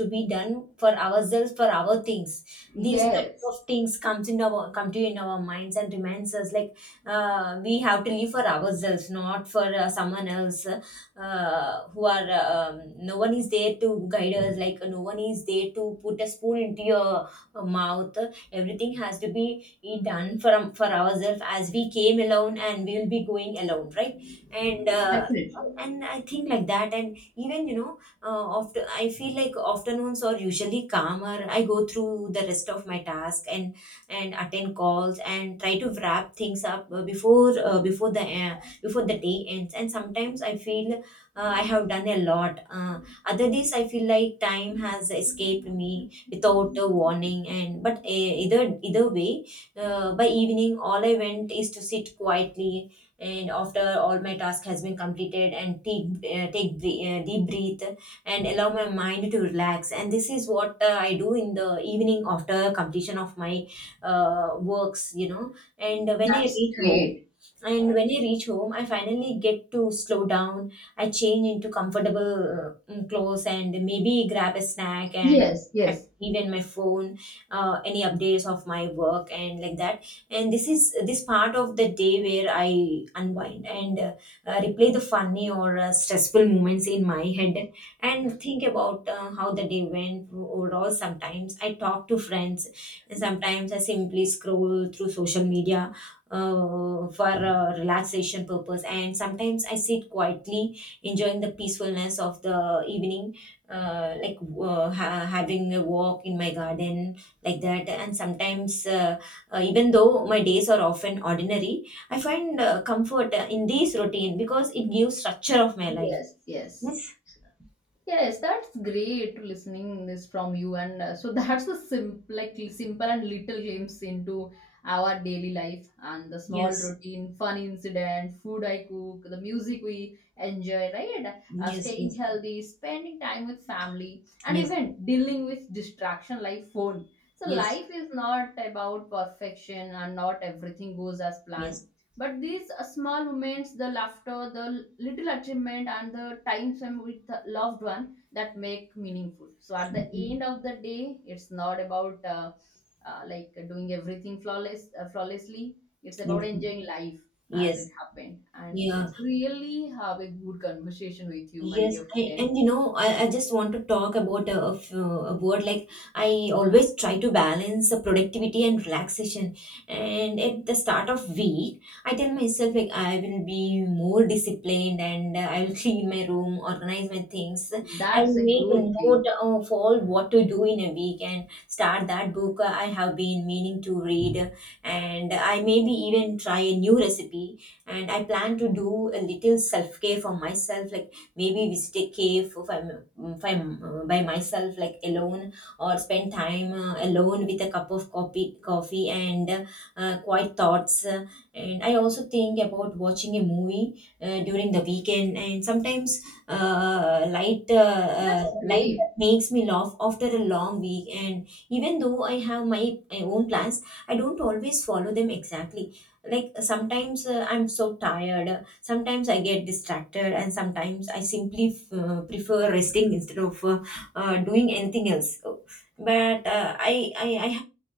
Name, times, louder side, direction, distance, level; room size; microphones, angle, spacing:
voice 1, 0.0-3.0 3.4-25.3 25.6-52.8 53.2-67.0 67.6-75.4 76.2-116.1 116.8-117.1 126.5-126.9 131.5-132.1 134.5-134.6 137.5-137.6 141.6-141.7 149.9-150.3 156.2-156.6 157.5-157.8 158.7-159.2 161.6-227.6, equal, 5° right, 0.9 m, -26 dB
voice 2, 2.7-3.3 24.2-25.8 41.5-41.6 42.9-43.1 44.7-44.8 45.3-45.7 46.0-46.1 47.7-47.9 48.3-48.4 66.2-67.1 67.8-68.0 75.2-76.0 93.2-93.3 116.0-116.8 118.1-130.1 130.4-134.2 134.4-137.0 137.4-141.8 142.2-152.5 153.0-155.7 156.0-157.2 157.5-158.9 159.2-162.5 177.8-179.2 208.2-209.0, left 1 dB, 15° left, 0.6 m, -31 dB
3.7 x 2.9 x 2.4 m
head